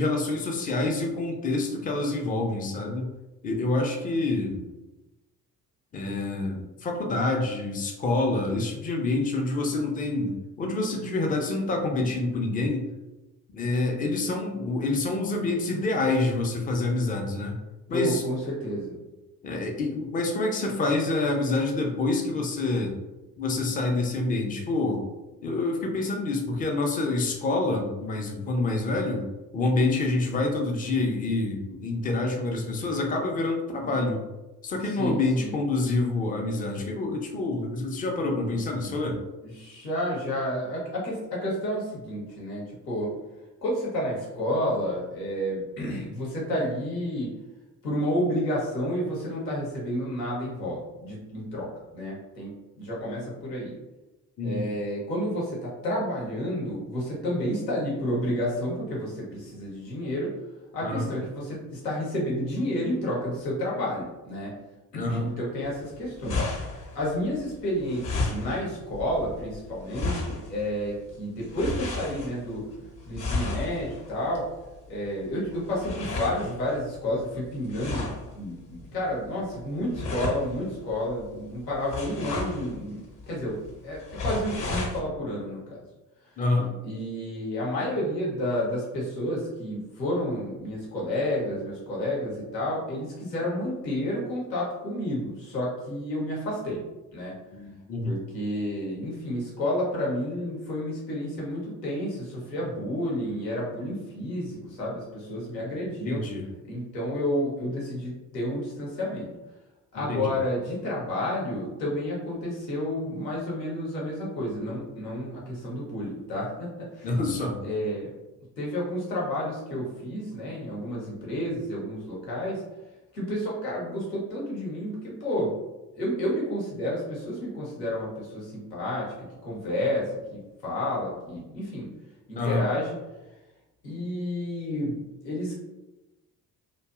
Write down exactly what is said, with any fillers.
relações sociais e o contexto que elas envolvem, sabe? Eu, eu acho que faculdade, escola, esse tipo de ambiente onde você não tem, onde você de verdade você não está competindo com ninguém, é, eles são, eles são os ambientes ideais de você fazer amizades, né? Pô, com Mas, certeza. é, e- mas como é que você faz a amizade depois que você, você sai desse ambiente? Tipo, eu, eu fiquei pensando nisso, porque a nossa escola, mas quando mais velho, o ambiente que a gente vai todo dia e, e interage com várias pessoas acaba virando trabalho. Só que não é um Sim, ambiente sim. conduzivo à amizade. Que, tipo, você já parou para pensar nisso, né? Já, já. A, a, ques- a questão é o seguinte, né? Tipo, quando você está na escola, é, você está ali por uma obrigação e você não está recebendo nada em volta, de, em troca, né? Tem, já começa por aí. Uhum. É, quando você está trabalhando, você também está ali por obrigação, porque você precisa de dinheiro. A questão é que Aham. você está recebendo dinheiro em troca do seu trabalho, né? Aham. Então tem essas questões. As minhas experiências na escola, principalmente, é que depois que eu saí, né, do, do ensino médio e tal, é, eu, eu passei por várias, várias escolas, eu fui pingando, cara, nossa, muita escola, muita escola, não parava um ano, quer dizer, é, é quase uma escola por ano, no caso. Aham. E a maioria da- das pessoas que foram minhas colegas, meus colegas e tal, eles quiseram manter o contato comigo, só que eu me afastei, né? Uhum. Porque, enfim, escola pra mim foi uma experiência muito tensa, eu sofria bullying, e era bullying físico, sabe? As pessoas me agrediam, Entendi. então eu, eu decidi ter um distanciamento. Entendi. Agora, de trabalho, também aconteceu mais ou menos a mesma coisa, não, não a questão do bullying, tá? Olha só. É, teve alguns trabalhos que eu fiz, né, em algumas empresas, em alguns locais, que o pessoal, cara, gostou tanto de mim, porque, pô, eu, eu me considero, as pessoas me consideram uma pessoa simpática, que conversa, que fala, que, enfim, Aham. interage, e eles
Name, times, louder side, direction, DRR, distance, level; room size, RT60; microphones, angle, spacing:
voice 1, 0.0-3.1 3.4-4.7 5.9-12.9 13.5-17.6 17.9-18.2 19.4-22.9 23.4-25.0 25.4-29.3 29.5-34.2 34.6-39.2 54.4-54.7 60.8-61.1 64.9-65.3 86.4-86.7 97.5-98.2 106.1-106.5 110.0-110.3 117.0-117.6 132.3-132.7, left 2 dB, 20° left, 2 dB, 0.4 m, -27 dB
voice 2, 17.9-19.0 34.8-35.6 39.4-43.1 43.6-47.3 47.8-53.7 54.4-60.3 60.7-64.5 64.9-66.4 66.9-72.6 73.1-74.5 74.9-85.8 86.8-96.8 97.1-97.3 98.0-106.2 106.6-109.3 109.9-117.1 117.6-118.1 118.6-122.6 123.1-125.6 126.0-129.1 129.4-131.9 132.3-132.9 133.8-135.6, equal, 85° left, -4 dB, 0.8 m, -30 dB
sound 1, 65.6-85.0, left 3 dB, 40° left, 0.8 m, -35 dB
2.5 x 2.3 x 2.3 m, 1.0 s
figure-of-eight pair, 45°, 48 cm